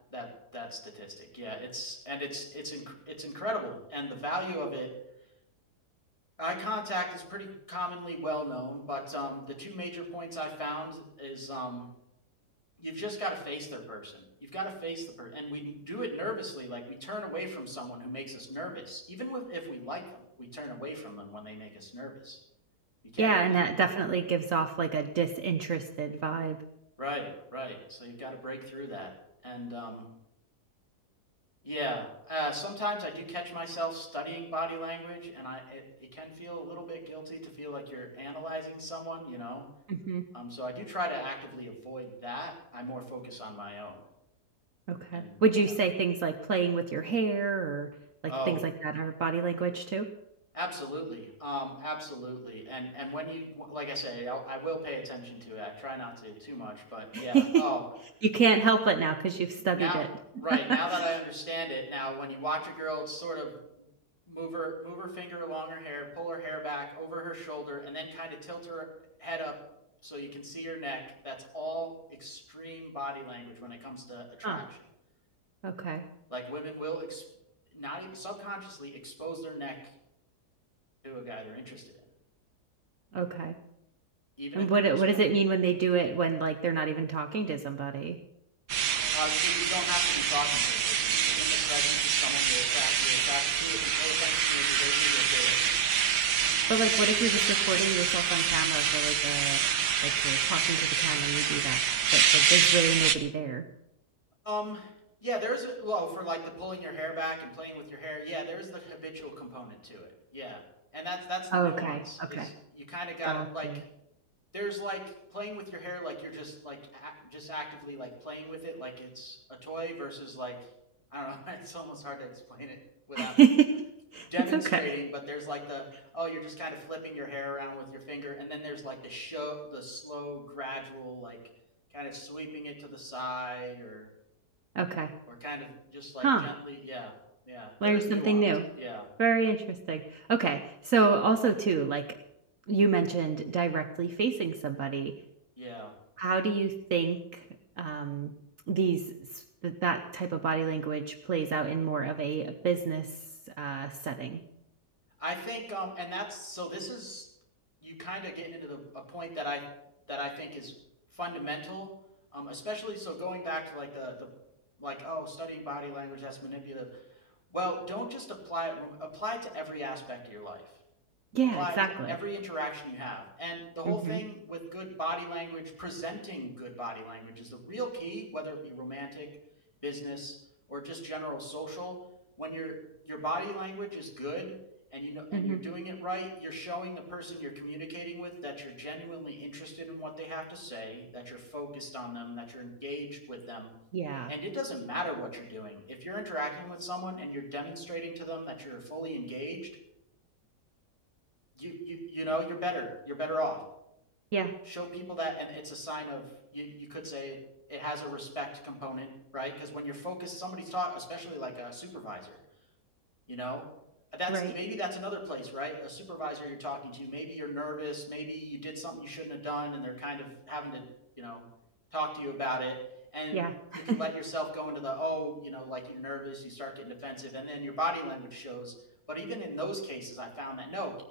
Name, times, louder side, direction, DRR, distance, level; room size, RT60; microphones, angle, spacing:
voice 1, 0.1-4.9 6.4-11.9 12.8-22.4 23.1-23.6 27.0-29.1 29.4-30.1 31.6-39.7 40.3-44.0 45.1-45.8 48.3-48.6 50.5-57.8 59.7-60.0 60.4-63.6 64.3-68.9 69.2-69.6 70.0-71.9 72.2-74.8 76.3-77.2 77.7-79.9 81.0-81.9 84.4-85.2 89.1-95.6 104.4-104.9 105.2-110.6 110.9-113.7 114.5-120.7 121.1-122.8 123.1-123.4 124.2-131.4 131.9-134.1 135.3-137.2 137.5-138.4 138.8-139.1 145.6-145.9 155.2-157.3 157.8-159.6 160.1-160.7 161.1-161.9 162.3-164.3 164.8-167.0 167.5-170.6 171.5-171.8 172.1-179.3 179.8-180.4 180.7-182.0 182.4-182.8 183.1-184.6 184.9-193.7 194.3-199.7 201.5-203.6 204.6-207.4 207.7-212.4 213.3-213.6 214.1-220.9 221.2-221.4 221.9-222.8 223.1-223.4 223.7-228.7 229.1-230.9, equal, 20° left, -1 dB, 4.1 m, -37 dB
voice 2, 23.2-26.6 39.9-40.2 44.9-47.9 48.2-50.1 57.1-57.6 58.2-60.1 60.5-61.1 74.4-74.6 75.6-76.0 83.1-83.5 84.5-88.2 96.7-99.6 100.0-101.8 102.1-103.6 111.5-112.5 113.2-113.8 123.1-124.8 134.7-135.1 136.2-136.5 137.8-138.6 139.2-142.2 142.7-145.1 146.2-147.4 147.8-148.3 148.7-149.0 149.3-153.1 153.6-154.4 171.3-172.2 173.8-174.2 185.3-185.6 193.9-194.3 204.3-204.5 214.3-214.5 223.3-224.0, right 5 dB, 55° right, 7 dB, 1.3 m, -28 dB
sound 1, 88.7-103.2, right 8 dB, 80° right, 1.6 m, -26 dB
18.0 x 9.4 x 8.1 m, 0.78 s
omnidirectional pair, 1.8 m